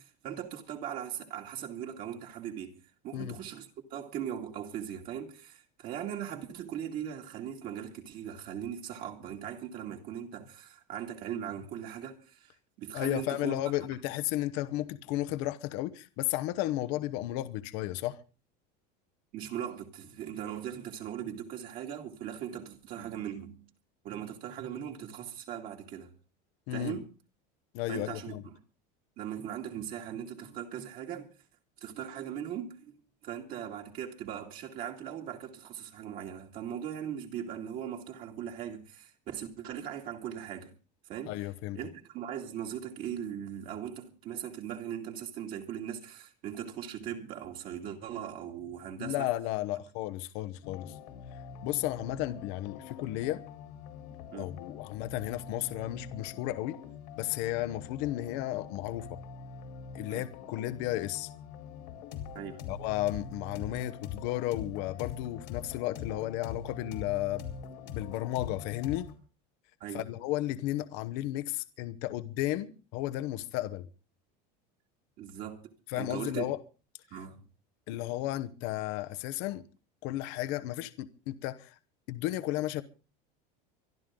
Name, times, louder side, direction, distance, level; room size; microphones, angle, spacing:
voice 1, 0.0-2.7 3.0-13.6 19.3-23.6 24.0-26.1 26.7-27.1 27.9-28.5 29.2-31.3 31.8-33.0 33.2-40.7 41.1-41.3 41.7-49.3 54.3-54.5 60.1-60.2 62.3-62.6 69.8-70.1 75.2-76.5 77.1-77.5, right 9 dB, 45° right, 2.6 m, -39 dB
voice 2, 12.9-18.2 26.7-27.0 27.7-28.4 41.3-41.8 49.0-51.0 51.6-53.4 54.4-56.8 57.2-59.2 59.9-61.3 62.7-67.4 67.9-69.1 69.9-73.9 75.9-76.6 77.9-79.6 80.0-81.7 82.1-82.8, left 15 dB, 55° left, 1.0 m, -33 dB
Jingles and Beats music, 50.6-69.1, left 7 dB, 90° left, 4.2 m, -44 dB
24.5 x 12.0 x 3.8 m
cardioid pair, 170°, 21 cm